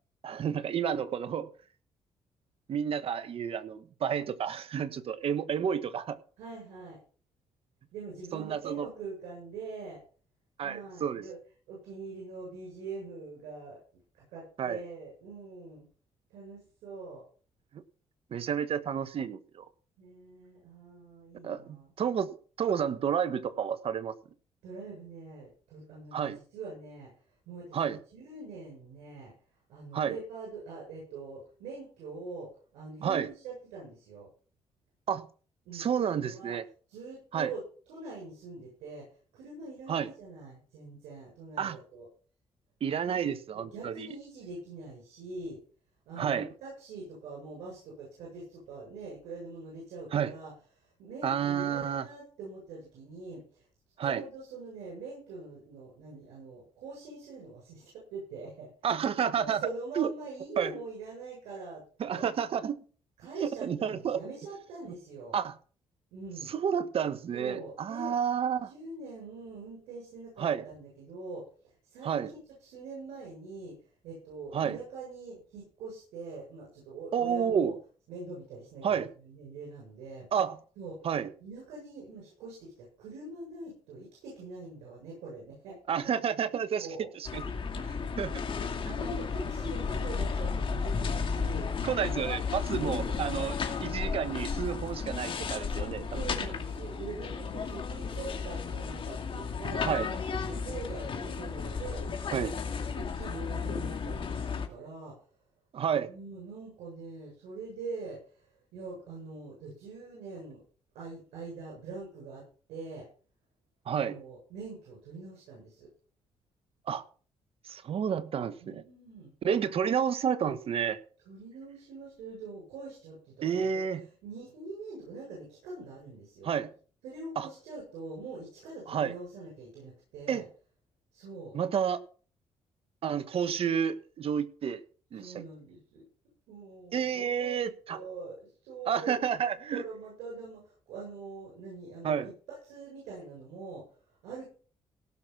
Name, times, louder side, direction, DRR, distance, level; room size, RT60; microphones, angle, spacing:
voice 1, 0.2-1.5 2.7-6.2 8.3-8.9 10.6-11.2 14.6-14.8 17.7-17.8 18.3-19.6 21.4-22.3 22.6-24.1 26.1-26.4 27.7-28.0 29.9-30.2 33.0-33.3 35.1-35.3 35.7-36.6 37.3-37.5 39.9-40.1 41.6-41.8 42.8-44.1 46.2-46.5 50.1-50.3 51.2-52.1 54.0-54.2 58.8-59.6 60.0-60.1 60.6-60.7 62.0-62.8 63.4-64.2 65.3-65.6 66.5-68.7 70.4-70.6 72.0-72.3 74.5-74.8 77.1-77.7 78.8-79.1 80.3-80.6 81.0-81.3 85.9-86.9 87.1-87.4 87.9-88.3 88.8-88.9 91.8-96.2 99.8-100.1 102.3-102.5 105.7-106.1 113.9-114.2 116.9-117.0 117.6-118.8 119.4-121.0 123.4-124.0 126.4-126.7 127.3-127.5 128.9-129.1 130.3-130.4 131.5-132.0 133.0-134.8 135.1-135.4 136.9-138.0 138.9-139.8 142.0-142.3, right 8 dB, 60° right, 13 dB, 1.2 m, -30 dB
voice 2, 6.4-7.0 7.9-10.0 10.6-11.4 11.7-13.8 14.1-15.9 16.3-17.2 20.0-21.9 24.6-27.1 27.5-29.3 29.7-34.3 35.7-36.6 36.9-42.1 43.0-43.2 43.5-45.6 46.1-50.5 50.8-53.7 54.0-58.7 59.2-61.8 62.1-62.2 63.2-65.4 66.1-66.5 67.3-68.1 68.6-77.7 78.1-79.0 79.2-80.3 80.8-81.0 81.4-85.8 86.8-87.1 88.9-91.7 92.8-93.2 95.6-95.7 96.1-102.5 103.0-105.3 106.1-110.6 110.9-113.1 113.9-115.9 118.6-119.3 121.3-123.8 124.2-126.5 127.0-130.4 131.1-131.6 135.1-136.0 136.5-138.4 138.6-139.2 139.4-143.8 144.2-144.4, right 3 dB, 90° right, -3 dB, 7.7 m, -43 dB
sound 1, 87.2-104.7, left 5 dB, 55° left, 2.3 m, -33 dB
17.5 x 6.2 x 6.0 m, 0.42 s
supercardioid pair, 70°, 11 cm